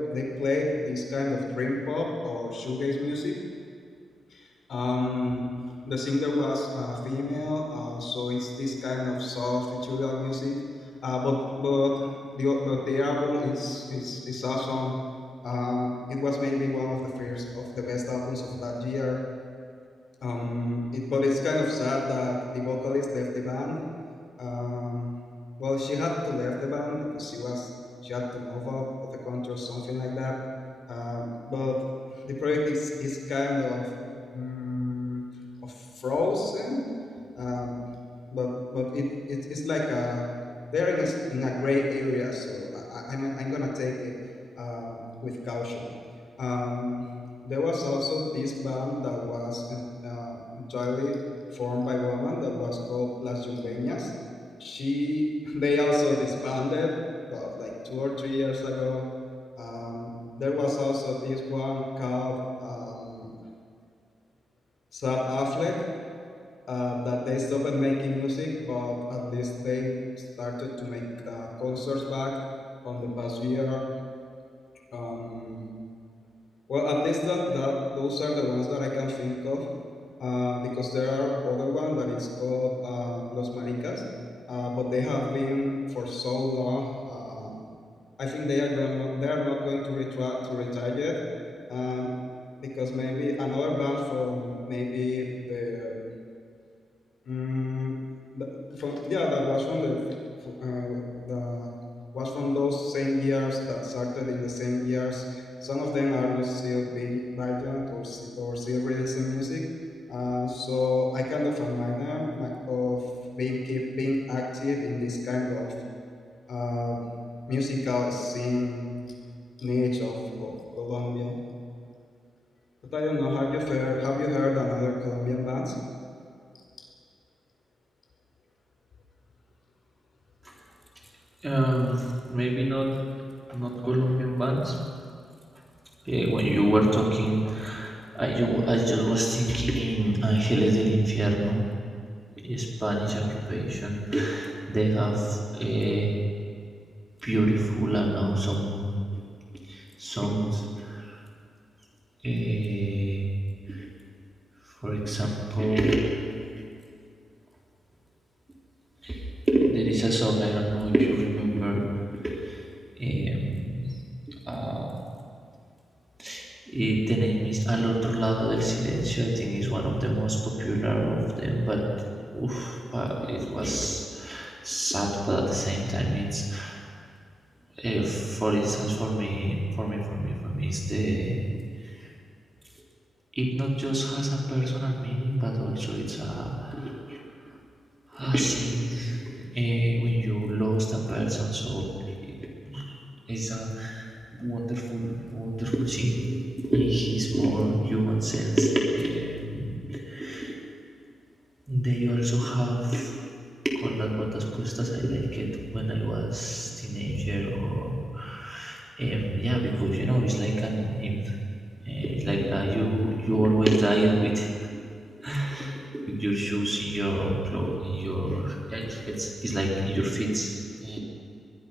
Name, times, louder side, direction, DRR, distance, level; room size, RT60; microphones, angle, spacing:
voice 1, 0.0-3.3 4.3-5.4 5.9-10.6 11.0-14.9 15.4-19.2 20.2-23.8 24.4-25.1 25.6-27.7 28.0-28.9 29.2-30.3 30.9-31.8 32.1-33.9 34.3-35.2 35.6-36.9 37.3-37.7 38.3-40.2 40.7-44.1 44.6-45.8 46.4-47.0 47.4-50.4 50.7-51.2 51.5-54.1 54.6-56.9 57.2-59.0 59.5-60.1 60.4-63.4 64.9-65.9 66.7-72.3 72.8-73.8 74.9-75.6 76.7-79.7 80.2-84.0 84.5-87.6 88.2-91.2 91.7-92.1 92.6-96.0 97.2-97.9 98.3-100.0 100.4-101.7 102.1-105.2 105.6-109.6 110.1-113.0 113.3-115.7 116.5-117.0 117.5-118.9 119.6-121.3 122.9-125.7, left 2 dB, 60° left, 1 dB, 4.6 m, -29 dB
voice 2, 131.4-132.9 133.5-134.8 136.0-141.6 142.4-146.2 147.2-149.2 149.7-151.2 152.2-153.3 153.7-153.9 154.8-156.2 156.5-156.6 159.0-161.9 162.2-162.6 163.0-164.0 164.5-165.0 166.2-171.8 172.3-176.8 177.8-181.4 181.8-182.1 183.4-187.6 188.1-193.0 193.3-200.7 201.7-203.3 203.7-211.4 211.8-214.8 215.2-220.5 220.8-221.0, right 1 dB, 15° right, -2 dB, 4.0 m, -27 dB
23.0 x 21.5 x 5.9 m, 2.3 s
wide cardioid pair, 145°, 0 cm